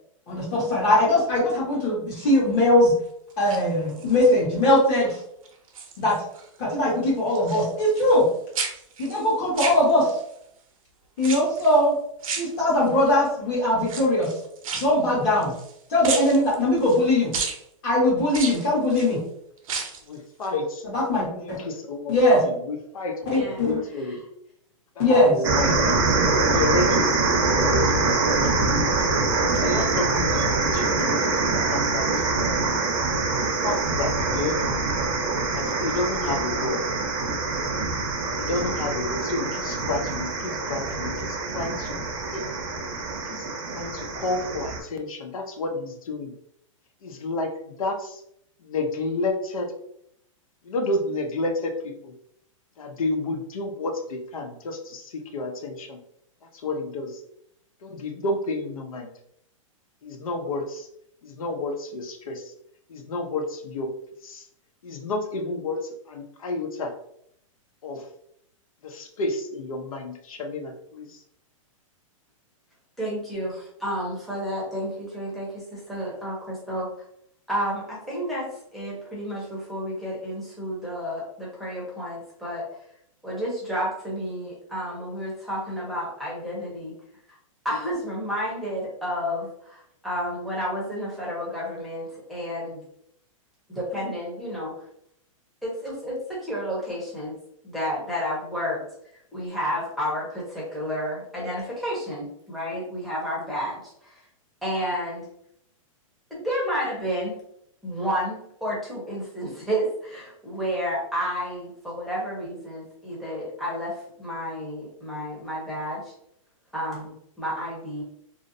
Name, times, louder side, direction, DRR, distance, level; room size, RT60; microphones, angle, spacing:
voice 1, 0.3-2.9 3.4-5.2 6.0-6.1 6.6-8.2 9.0-10.2 11.2-12.0 12.4-14.3 14.8-15.5 15.9-17.3 17.8-19.2 20.8-21.6 22.1-22.4 23.3-23.8 25.0-25.3, left 1 dB, 35° left, -6 dB, 1.1 m, -20 dB
sound 1, 3.3-4.3 4.8-5.2 5.5-6.5 6.7-8.3 8.5-10.3 11.2-11.8 12.2-13.1 13.8-15.7 16.0-17.0 17.3-17.6 18.3-19.1 19.6-20.1 20.4-20.5, right 5 dB, 85° right, 0.6 m, -33 dB
voice 2, 20.1-20.8 21.4-22.2 22.4-24.2 25.0-26.0 26.4-27.1 27.5-29.1 29.6-32.5 33.4-34.8 35.5-36.8 38.4-42.0 42.3-42.6 43.1-43.4 43.7-46.3 47.0-48.2 48.6-49.7 50.6-52.1 52.8-56.0 56.5-57.2 57.8-59.1 60.0-60.9 61.2-62.5 62.9-63.9 64.2-64.4 64.8-65.8 66.1-66.9 67.8-68.1 68.8-71.2, left 2 dB, 85° left, 4 dB, 0.6 m, -31 dB
voice 3, 23.3-23.6 29.7-29.9 73.0-76.9 77.5-82.6 83.2-86.9 87.6-92.8 93.7-94.7 95.6-97.3 97.6-98.8 99.3-103.9 104.6-105.3 106.3-107.3 107.8-116.0 116.7-118.0, equal, ahead, -6 dB, 0.7 m, -31 dB
sound 2, 25.4-44.8, right 3 dB, 35° right, 0.6 m, -24 dB
2.5 x 2.0 x 2.5 m, 0.72 s
hypercardioid pair, 150°, 17 cm